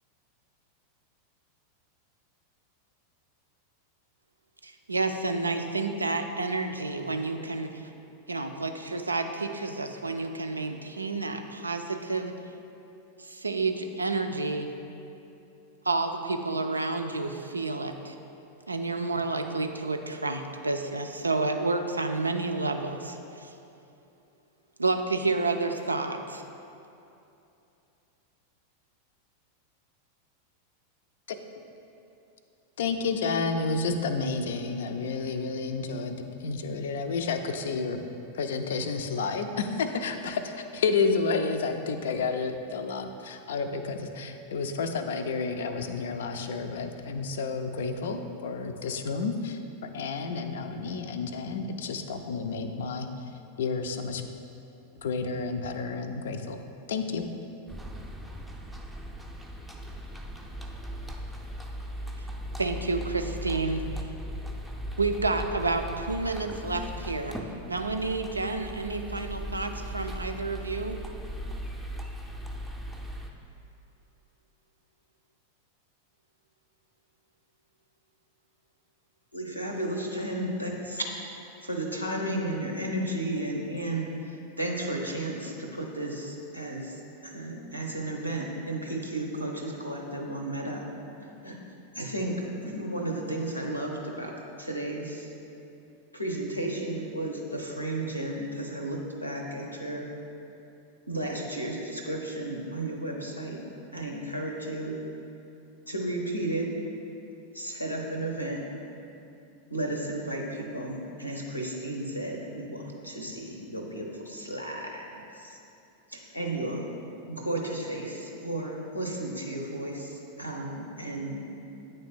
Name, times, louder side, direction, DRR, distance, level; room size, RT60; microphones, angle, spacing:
voice 1, 4.6-7.8 8.3-12.4 13.2-14.7 15.9-18.1 18.7-23.5 24.8-26.4 62.6-63.9 65.0-67.4 67.7-71.0, right 3 dB, 80° right, 6 dB, 0.4 m, -30 dB
voice 2, 32.8-38.0 38.3-49.6 49.9-53.1 53.6-54.2 55.0-56.6 56.9-57.2, left 4 dB, 60° left, 7 dB, 0.4 m, -30 dB
sound 1, 57.7-73.3, equal, ahead, 0.5 m, -38 dB
voice 3, 79.3-81.0 81.6-90.8 91.4-91.6 91.9-95.3 96.1-100.1 101.1-103.6 103.9-105.0 105.9-106.7 107.5-108.6 109.7-115.0 115.3-115.6 116.1-116.8 117.3-121.4, right 1 dB, 90° left, 0 dB, 0.8 m, -33 dB
8.9 x 3.2 x 4.3 m, 2.8 s
figure-of-eight pair, 90°, 0 cm